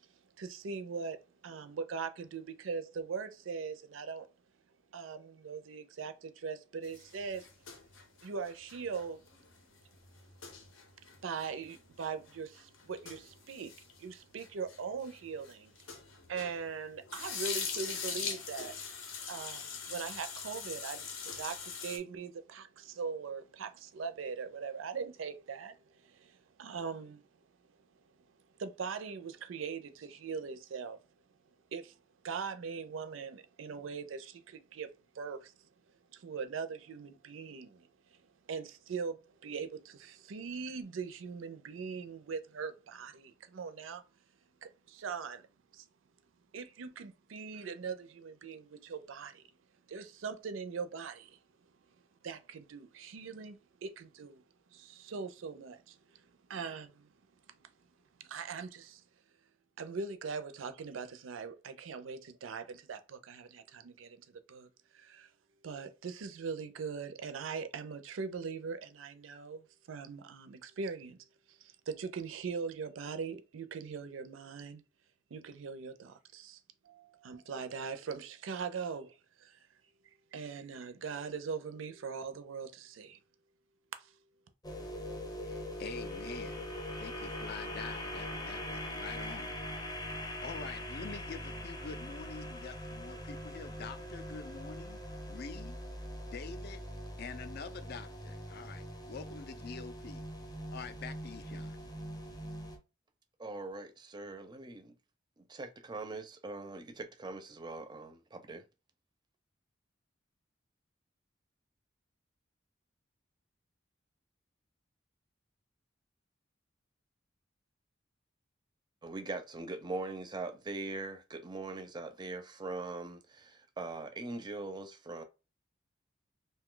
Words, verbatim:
to see what um, what God can do, because the word says, and I don't um, know the exact address, but it says you are a shield by by your what you speak. You speak your own healing, and I really truly believe that. Um, when I had COVID, I, the doctor gave me the Paxil or Paxlevid or whatever. I didn't take that. Um, the body was created to heal itself. If God made woman in a way that she could give birth to another human being and still be able to feed the human being with her body. Come on now, Sean. If you can feed another human being with your body, there's something in your body that can do healing. It can do so, so much. Um, I, I'm just, I'm really glad we're talking about this, and I, I can't wait to dive into that book. I haven't had time to get into the book, but this is really good. And I am a true believer, and I know from um, experience that you can heal your body, you can heal your mind, you can heal your thoughts. I'm Fly Die from Chicago, and uh, God is over me for all the world to see. Amen. Thank you, Fly Die. That, that was right on. All right, let me give a few good mornings. We got some more people here. Doctor, good morning. Reed, David, and another doctor. All right, welcome to G O P. All right, back to you, Sean. All right, sir. Let me check the comments. Uh, you can check the comments as well, um, Papa Dan. We got some good mornings out there. Good mornings out there from uh, Angels, from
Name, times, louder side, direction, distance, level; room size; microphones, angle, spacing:
voice 1, 0.4-4.3 4.9-7.5 8.2-9.2 11.2-13.7 14.0-15.7 16.3-18.8 19.3-27.2 28.6-31.0 31.7-32.0 32.2-35.7 36.1-37.9 38.5-44.0 44.6-45.5 45.7-45.9 46.5-49.4 49.9-51.4 52.2-54.4 54.7-57.1 58.2-59.0 59.8-64.7 64.9-65.3 65.6-71.2 71.5-74.8 75.3-79.7 80.3-83.2 83.9-84.1, right 5 dB, 90° right, 0.5 m, -41 dB
sound 1, 6.8-16.7 17.0-22.0, left 5 dB, 80° left, 0.7 m, -42 dB
sound 2, 84.6-102.8, equal, 20° left, 0.6 m, -42 dB
voice 2, 85.4-86.7 87.0-89.6 90.4-95.0 95.3-95.8 96.2-96.9 97.2-100.3 100.7-101.8, left 5 dB, 55° left, 0.4 m, -46 dB
voice 3, 103.4-104.9 105.4-108.6 119.0-125.2, right 3 dB, 25° right, 0.4 m, -42 dB
2.6 x 2.2 x 3.7 m
head